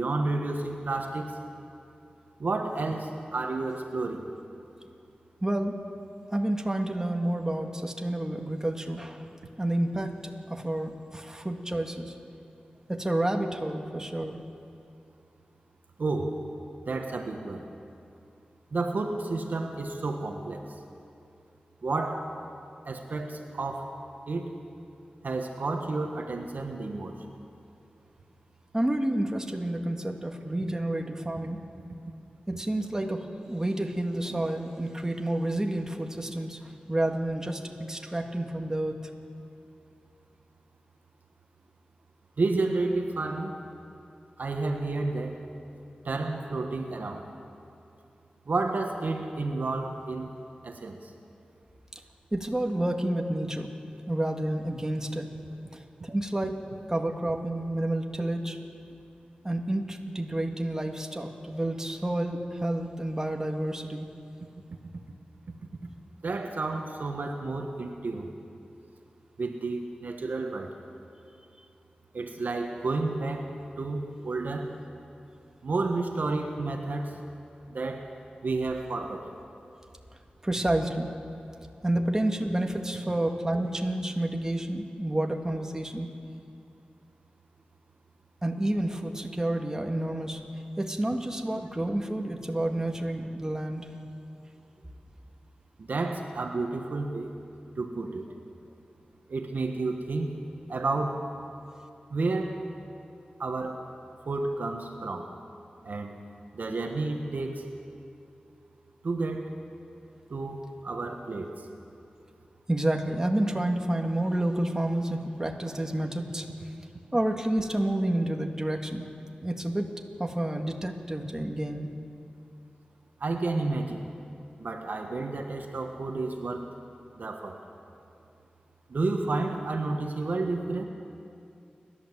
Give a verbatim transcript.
Beyond reducing plastics, what else are you exploring? Well, I've been trying to learn more about sustainable agriculture and the impact of our food choices. It's a rabbit hole for sure. Oh, that's a big one. The food system is so complex. What aspects of it has caught your attention the most? I'm really interested in the concept of regenerative farming. It seems like a way to heal the soil and create more resilient food systems rather than just extracting from the earth. Regenerative farming, I have heard that term floating around. What does it involve in essence? It's about working with nature rather than against it. Things like cover cropping, minimal tillage, and integrating livestock to build soil health and biodiversity. That sounds so much more in tune with the natural world. It's like going back to older, more historic methods that we have forgotten. Precisely. And the potential benefits for climate change mitigation, water conservation, and even food security are enormous. It's not just about growing food, it's about nurturing the land. That's a beautiful way to put it. It makes you think about where our food comes from and the journey it takes to get to our plates. Exactly. I've been trying to find more local farmers who practice these methods, or at least are moving into that direction. It's a bit of a detective game. I can imagine, but I bet the taste of food is worth the effort. Do you find a noticeable difference?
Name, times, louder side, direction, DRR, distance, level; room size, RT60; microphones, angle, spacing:
voice 1, 0.0-1.3 2.4-4.3 16.0-16.4 16.9-17.6 18.7-20.7 21.8-22.3 22.8-23.9 24.3-24.5 25.2-27.3 42.4-43.5 44.4-45.4 46.0-47.3 48.5-50.3 50.6-51.1 66.2-68.3 69.4-70.7 72.1-74.7 75.6-77.2 77.7-78.1 78.4-79.3 95.8-97.3 97.8-98.2 99.3-100.4 100.7-101.3 102.1-102.6 103.4-103.8 104.2-105.3 105.8-106.1 106.5-107.6 109.0-109.5 110.3-111.5 123.2-124.0 124.6-126.7 127.2-127.6 128.9-130.9, right 3 dB, 75° right, 4 dB, 1.5 m, -31 dB
voice 2, 5.4-5.7 6.3-9.2 9.6-12.1 12.9-14.4 28.7-31.6 32.5-37.6 37.9-39.0 52.3-53.7 54.1-55.3 55.7-56.6 56.9-58.6 59.4-64.1 80.4-81.1 81.8-86.1 88.4-90.4 90.8-93.9 112.7-116.5 117.1-119.1 119.4-119.9 120.2-121.9, right 1 dB, 20° right, 3 dB, 2.0 m, -29 dB
29.0 x 12.0 x 7.6 m, 2.6 s
wide cardioid pair, 60°, 3 cm